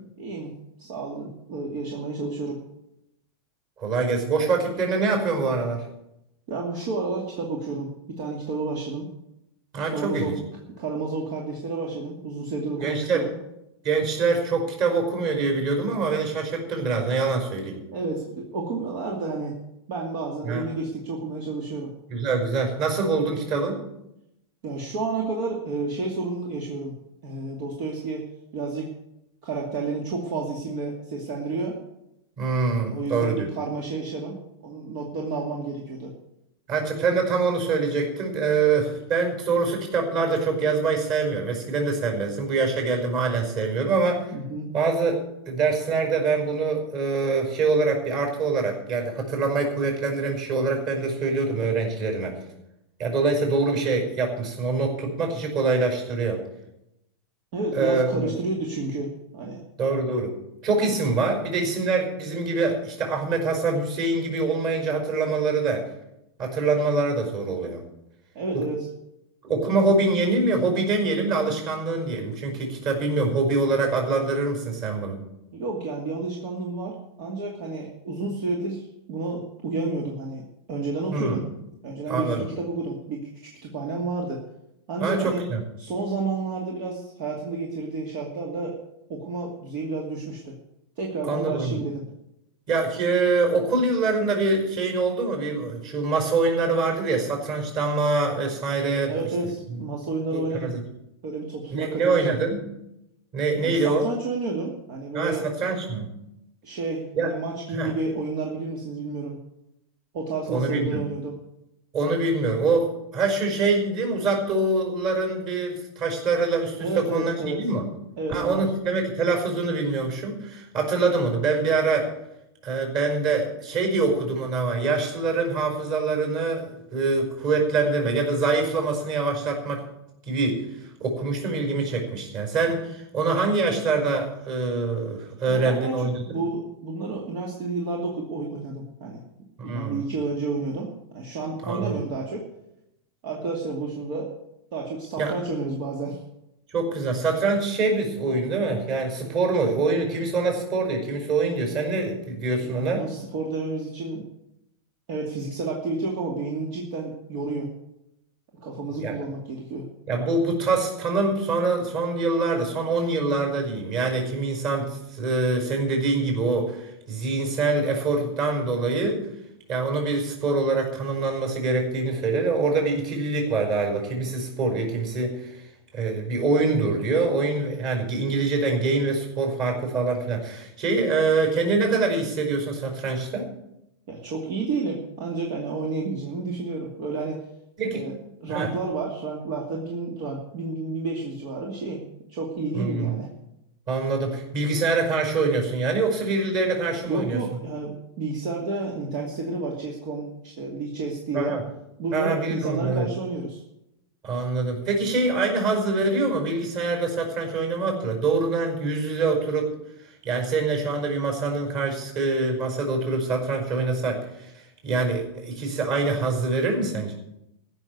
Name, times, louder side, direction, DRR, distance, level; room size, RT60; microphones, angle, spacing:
voice 1, 0.2-2.6 6.5-9.1 9.9-10.4 10.8-13.3 17.9-19.6 19.9-21.9 24.6-27.0 27.2-28.9 29.4-31.8 32.8-36.1 44.3-44.7 57.5-59.6 68.3-68.9 75.5-81.5 81.8-84.4 84.9-85.4 85.8-88.8 89.1-90.5 91.0-92.0 99.1-100.8 101.2-102.3 103.6-105.5 106.6-109.4 110.1-111.4 116.8-117.7 118.2-118.6 135.5-139.2 139.6-142.4 143.2-144.3 144.7-146.2 152.6-154.3 155.1-157.7 158.6-159.9 184.1-187.4 187.8-188.2 188.4-192.0 192.3-193.3 197.0-201.6 202.0-203.6, right 3 dB, 50° right, -1 dB, 2.5 m, -30 dB
voice 2, 3.8-5.9 9.7-10.4 12.8-13.3 13.8-17.8 20.5-20.6 22.1-23.8 32.4-33.5 36.7-44.3 44.7-45.2 45.5-52.3 53.0-56.4 57.8-58.3 59.8-60.3 60.6-65.9 66.4-67.8 69.4-75.2 81.1-81.4 82.1-82.5 85.0-85.6 91.3-91.8 92.7-99.2 100.3-100.7 101.7-102.6 103.3-104.1 105.1-105.4 105.6-106.1 107.1-107.3 107.7-107.9 110.5-111.0 111.9-117.8 118.3-122.1 122.6-129.8 130.3-130.7 131.0-136.5 139.6-140.0 141.7-142.0 145.2-145.3 146.7-153.0 159.0-159.2 160.1-169.2 169.7-175.6 175.9-183.5 187.8-188.1 188.5-188.7 192.8-193.1 193.9-197.4 201.3-201.6 202.1-203.1 204.2-209.7 210.2-214.5 214.8-217.1, right 3 dB, 30° right, 2 dB, 5.2 m, -24 dB
15.0 x 6.6 x 9.5 m, 0.85 s
supercardioid pair, 150°, 13 cm